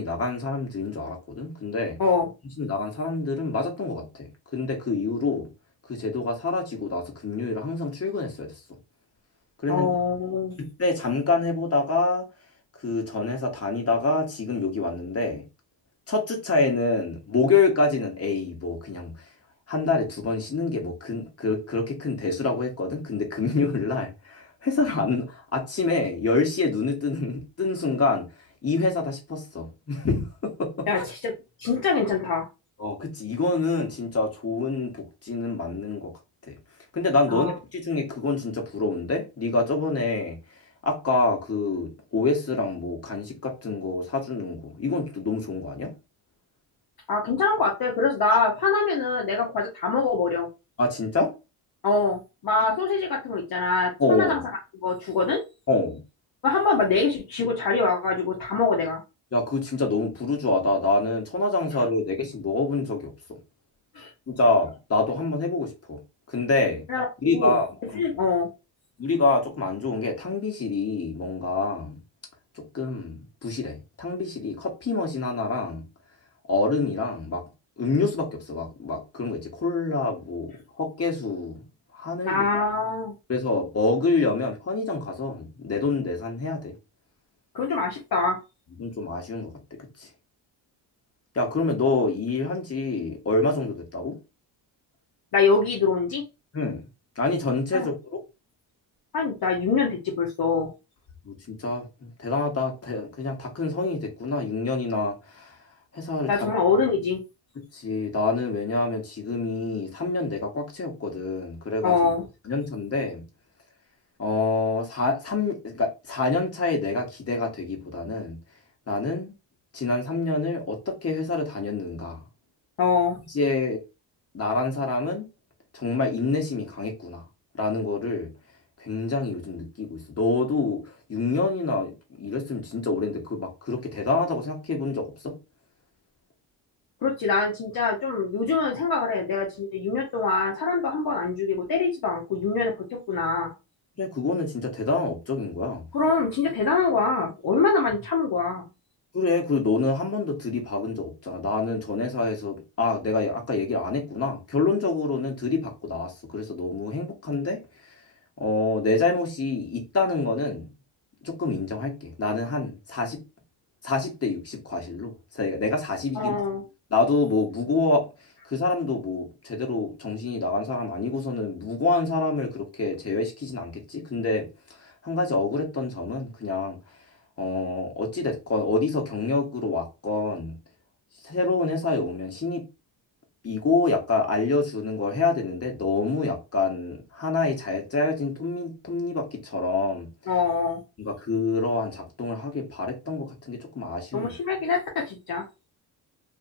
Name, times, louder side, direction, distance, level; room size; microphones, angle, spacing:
voice 1, 0.0-2.0 2.6-5.5 5.9-8.5 9.6-9.9 10.6-12.2 12.8-15.4 16.1-19.1 19.7-28.3 28.6-31.1 32.8-36.1 36.5-36.6 36.9-40.4 40.8-45.9 50.8-51.3 54.0-54.3 55.7-56.0 59.3-63.4 64.3-66.0 66.3-66.8 67.2-68.0 69.0-72.0 72.6-75.8 76.5-77.4 77.8-81.6 81.9-82.4 83.3-86.7 88.8-90.1 91.3-94.2 96.5-96.9 97.2-97.9 101.2-105.5 105.9-106.5 107.7-112.1 112.5-113.2 114.2-118.4 118.9-119.3 119.7-122.2 123.3-123.8 124.3-125.3 125.7-127.2 127.5-128.3 128.8-130.8 131.1-135.3 144.0-145.9 149.1-157.6 158.4-160.7 161.2-163.2 163.8-166.4 166.9-168.1 168.4-174.5 174.8-176.8 177.4-180.5 181.2-182.6 183.4-190.1 191.0-194.3, left 3 dB, 30° left, 1.1 m, -26 dB
voice 2, 9.7-10.5 30.9-31.3 31.6-32.5 37.3-37.5 47.1-50.5 51.8-54.4 54.8-55.4 56.4-59.0 63.9-64.1 66.9-67.0 67.3-67.6 68.0-68.5 82.3-83.1 87.5-88.4 95.3-96.2 97.7-97.9 99.1-100.7 106.3-107.2 111.8-112.2 122.8-123.2 137.0-143.5 145.9-148.7 166.1-166.6 190.3-190.8 194.1-195.4, left 4 dB, 50° left, 0.9 m, -24 dB
2.6 x 2.6 x 2.5 m
cardioid pair, 80°, 46 cm